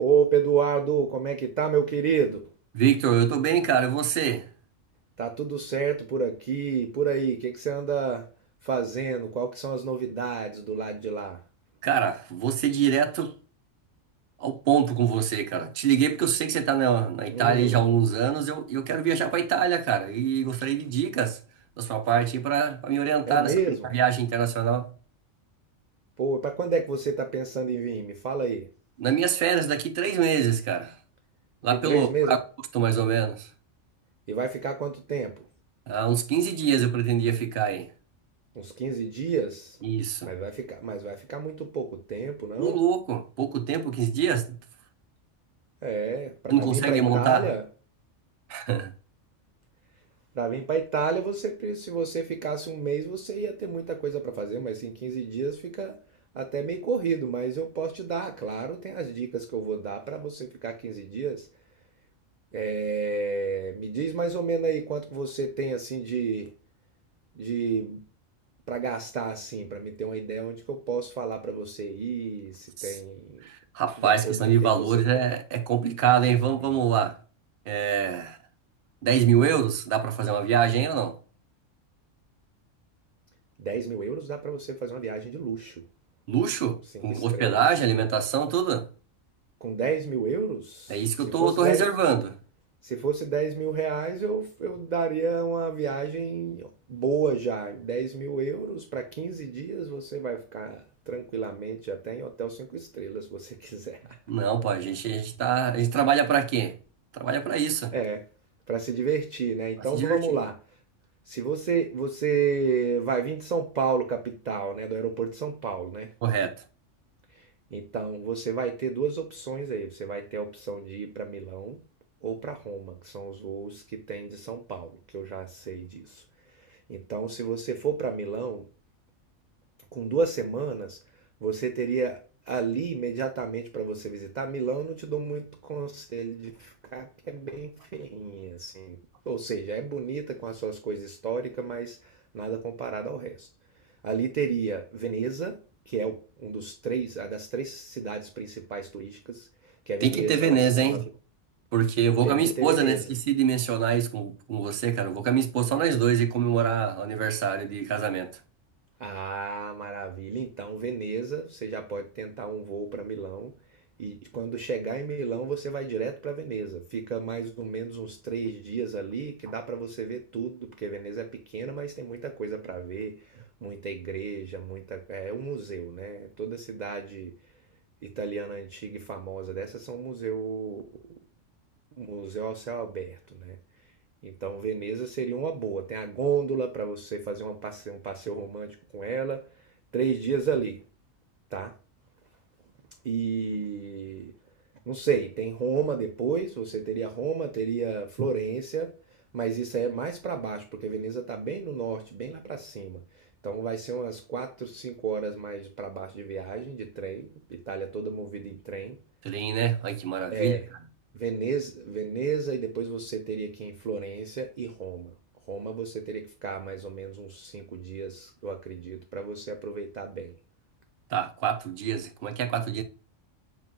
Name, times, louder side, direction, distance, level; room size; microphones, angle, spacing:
voice 1, 0.0-2.4 5.2-8.3 8.6-11.4 17.3-17.8 23.3-23.9 26.2-28.7 31.7-32.4 34.3-35.5 38.5-39.8 40.2-42.8 45.8-47.6 50.3-56.0 56.3-61.5 62.5-66.5 67.3-68.0 68.7-73.4 74.0-74.9 83.6-85.8 86.9-87.6 88.0-88.2 89.6-91.9 92.8-104.2 107.9-108.2 108.7-110.6 111.3-116.1 117.3-121.8 122.2-126.2 126.5-128.7 129.9-131.0 131.4-132.2 132.5-139.0 139.3-143.5 144.0-145.6 145.9-151.0 152.2-153.1 159.0-163.5 164.0-177.3 178.0-181.2 182.0-183.6 184.2-190.8 191.5-191.7 193.0-194.3 194.9-198.9 199.3-209.0 210.3-210.7 211.1-215.1 215.5-220.4, right 6 dB, 85° right, 0.4 m, -31 dB
voice 2, 2.7-4.5 11.8-13.3 14.4-21.4 21.8-23.5 23.9-24.9 29.0-30.9 31.6-32.4 32.7-33.5 35.9-37.9 39.8-40.3 42.6-44.5 46.5-47.5 48.5-48.9 72.8-73.0 73.4-77.1 77.7-78.4 79.0-81.2 86.3-88.9 90.9-92.3 104.3-106.8 107.1-107.9 109.9-110.4 116.2-116.5 150.0-151.0 151.7-153.0 153.3-158.3 198.2-198.3 209.2-210.5 221.1-222.8, right 9 dB, 55° right, 0.7 m, -24 dB
7.2 x 2.5 x 2.7 m
omnidirectional pair, 1.3 m